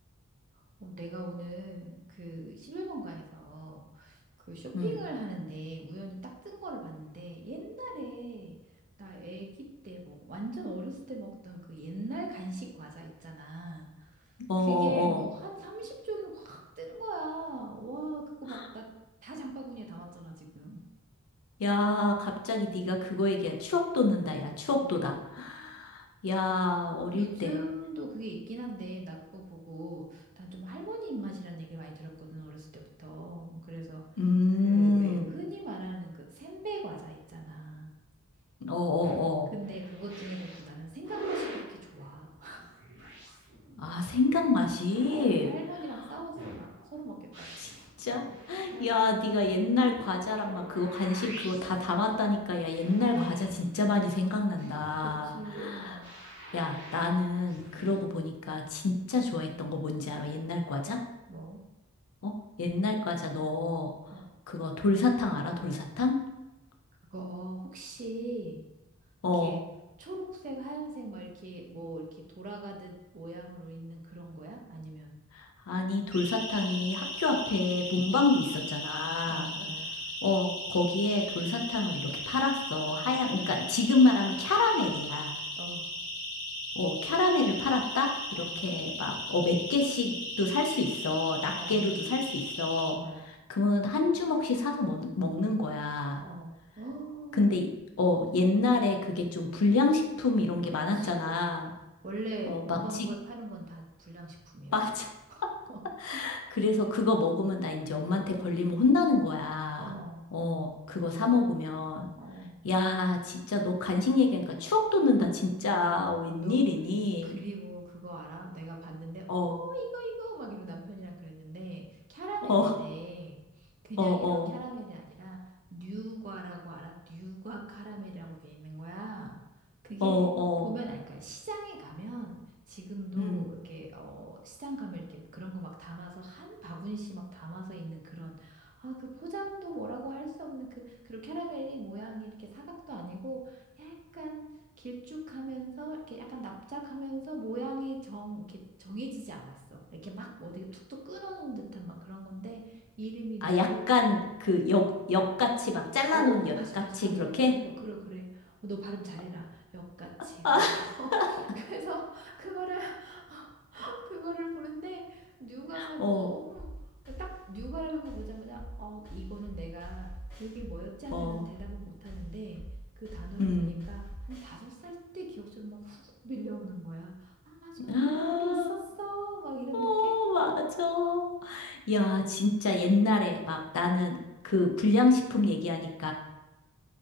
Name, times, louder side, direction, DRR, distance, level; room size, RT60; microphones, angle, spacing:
voice 1, 0.8-4.2 4.5-8.5 9.0-14.1 14.6-18.9 19.2-20.8 24.8-25.2 26.5-26.6 27.1-34.0 34.6-37.9 39.5-42.8 43.9-44.0 45.1-47.7 48.7-49.0 52.8-53.2 55.0-56.1 61.3-61.6 62.8-63.0 64.1-64.3 67.1-68.7 69.4-69.6 70.0-75.2 77.2-77.4 78.1-78.4 79.3-79.9 83.3-83.6 85.6-85.9 88.3-88.6 91.5-91.8 92.9-93.3 96.2-97.6 98.2-98.6 100.9-101.4 102.0-104.7 105.3-106.5 109.8-110.2 112.2-112.6 115.6-116.7 117.2-125.4 125.7-129.4 129.8-130.3 130.6-132.4 132.7-144.4 144.8-153.9 156.1-157.4 157.8-166.7 167.1-170.1 170.4-172.6 173.0-180.1, right 2 dB, 35° right, 2 dB, 0.4 m, -41 dB
voice 2, 14.5-15.2 18.5-18.6 21.6-27.6 34.2-35.3 38.6-39.5 43.8-45.5 47.6-47.7 48.0-56.0 56.5-61.0 62.2-62.3 62.6-63.9 64.5-66.2 69.2-69.6 75.3-79.5 80.2-85.3 86.8-93.0 93.5-96.2 97.4-97.7 98.0-101.7 102.5-103.1 104.7-105.1 106.0-109.9 110.3-112.1 112.6-117.4 119.3-119.5 122.5-122.7 124.0-124.5 130.0-130.7 133.1-133.5 153.4-156.5 157.0-157.6 160.4-160.8 161.1-161.3 165.8-166.3 171.1-171.4 173.4-173.7 177.9-178.7 179.7-184.2 184.4-186.1, left 3 dB, 80° left, 4 dB, 0.4 m, -28 dB
sound 1, 39.0-58.0, right 1 dB, 55° right, 0.8 m, -44 dB
Siren, 76.1-92.9, left 1 dB, 85° right, 1.2 m, -37 dB
sound 2, 166.6-174.6, right 1 dB, 10° left, 1.0 m, -43 dB
3.2 x 2.5 x 2.6 m, 0.98 s
head